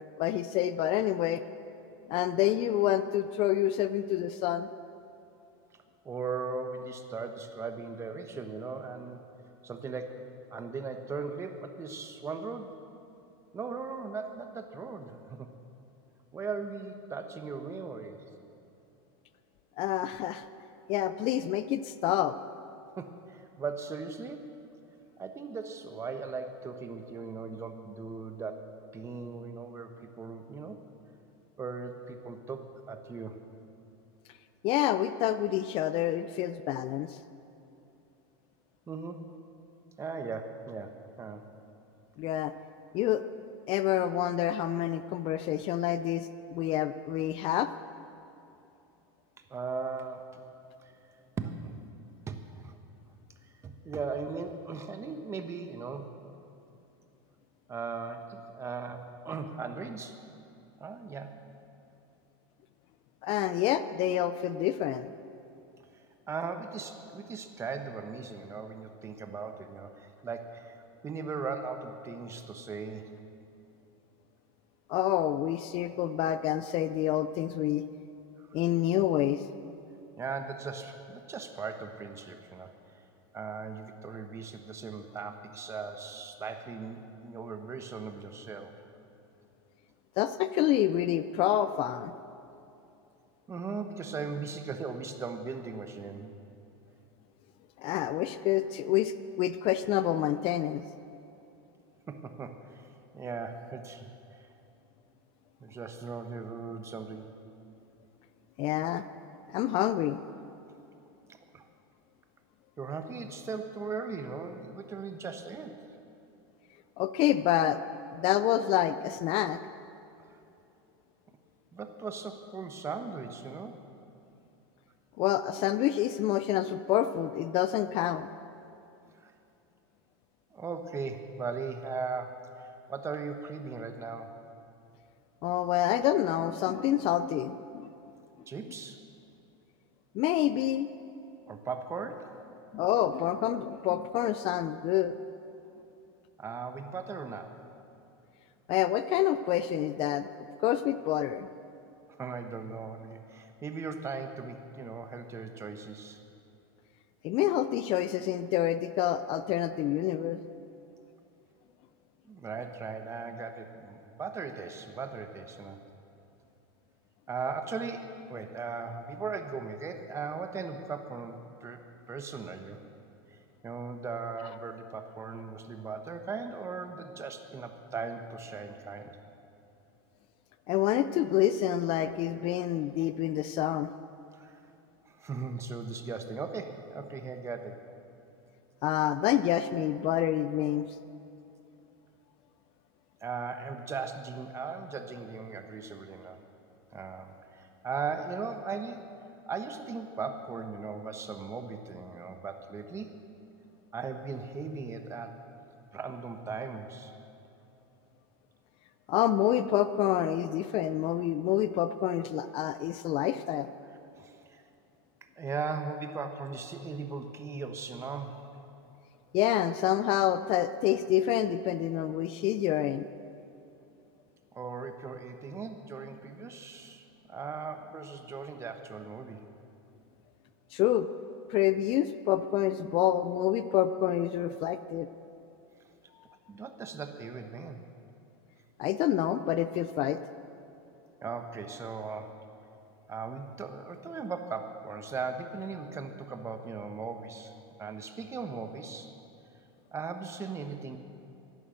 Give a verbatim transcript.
but he said, but anyway, and then you want to throw yourself into the sun. Or we just start describing direction, you know, and something like, and then I turn left at this one road. No, no, no, not, not that road. Why are we touching your memories? Uh, yeah, please make it stop. But seriously, I think that's why I like talking with you. You know, you don't do that thing, you know, where people, you know, where people talk at you. Yeah, we talk with each other. It feels balanced. Mm-hmm. Ah, yeah, yeah. Uh, Yeah, you ever wonder how many conversations like this we have? We have? uh, yeah, I mean, I think maybe, you know, uh, uh, hundreds. Ah, yeah. And yeah, they all feel different. Uh, which is which is kind of amazing, you know, when you think about it, you know, like we never run out of things to say. Oh, we circle back and say the old things we in new ways. Yeah, that's just that's just part of friendships, you know. Uh, you get to revisit the same topics as slightly newer version of yourself. That's actually really profound. Mm-hmm, because I'm basically a wisdom building machine. Ah, which good with with questionable maintenance. Yeah, it's, it's just not food something. Yeah, I'm hungry. You're happy? It's still too early, you know. We can read just ate. Okay, but that was like a snack. But it was a full sandwich, you know. Well, a sandwich is emotional support food. It doesn't count. Okay, buddy. Uh, what are you craving right now? Oh, well, I don't know. Something salty. Chips Maybe. or popcorn? Oh, popcorn, popcorn sounds good. Uh, with butter or not? Well, what kind of question is that? Of course, with butter. I don't know. Maybe you're trying to make, you know, healthier choices. I made healthy choices in theoretical alternative universe. Right, right. I got it. Butter it is. Butter it is, you know. Uh, actually, wait. Uh, before I go make it, uh, what kind of popcorn per- person are you? You know, the burly popcorn, mostly butter kind, or the just enough time to shine kind? I want it to glisten like it's been deep in the sun. So disgusting. Okay, okay, I got it. Ah, don't judge me, buttery dreams. Uh, I'm just judging, I'm judging them aggressively now. Uh, uh, you know, I I used to think popcorn, you know, was a movie thing, you know, but lately I've been having it at random times. Oh, movie popcorn is different. Movie movie popcorn is li- uh, is a lifestyle. Yeah, movie popcorn is the edible chaos, you know. Yeah, and somehow ta tastes different depending on which seat you're in. Or if you're eating it during previous uh, versus during the actual movie. True, previous popcorn is bold. Movie popcorn is reflective. What does that even mean? I don't know, but it feels right. Okay, so uh, uh, we to- we're talking about popcorns. Uh, definitely, we can talk about you know movies. And speaking of movies, uh, have you seen anything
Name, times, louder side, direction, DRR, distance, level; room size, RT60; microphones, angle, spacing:
voice 1, 0.2-1.4 2.1-4.7 19.8-20.4 20.9-22.4 34.6-37.2 42.2-42.5 42.9-43.2 43.7-47.7 63.2-65.1 74.9-77.8 78.5-79.4 90.2-92.1 97.8-100.8 108.6-109.0 109.5-110.2 117.0-117.8 118.1-119.6 125.2-128.3 135.4-137.9 140.1-140.9 142.7-145.2 148.7-150.3 150.6-151.5 157.2-160.4 180.7-183.9 188.8-190.9 209.1-213.7 219.3-223.0 230.7-231.1 231.5-235.1 238.8-240.2, left 12 dB, 45° left, 13 dB, 0.5 m, -28 dB
voice 2, 6.0-9.2 9.6-10.3 10.5-12.8 13.5-15.5 16.3-18.2 23.0-24.5 25.2-30.8 31.6-33.4 38.9-39.3 40.0-41.5 49.5-50.4 50.8-50.9 51.4-51.8 52.3-52.8 53.6-56.1 57.7-60.2 60.8-61.3 66.3-73.2 78.4-78.5 80.2-83.0 83.3-88.7 93.5-96.3 102.1-104.5 105.6-107.3 111.3-111.7 112.8-115.8 121.7-123.8 129.2-129.3 130.5-134.3 138.5-139.0 141.5-142.3 146.4-147.7 152.2-156.2 162.2-165.8 167.3-171.8 172.1-172.8 173.3-173.4 173.6-179.2 184.3-184.6 185.1-187.8 193.2-196.4 196.9-199.1 199.5-203.1 203.9-205.4 205.9-207.1 214.2-214.6 215.4-218.5 224.5-229.5 236.5-237.8 241.2-242.4 243.1-247.5 247.8-249.1 249.9-251.0, right 5 dB, 20° right, 7 dB, 1.2 m, -38 dB
15.0 x 11.0 x 6.5 m, 2.8 s
supercardioid pair, 120°, 13 cm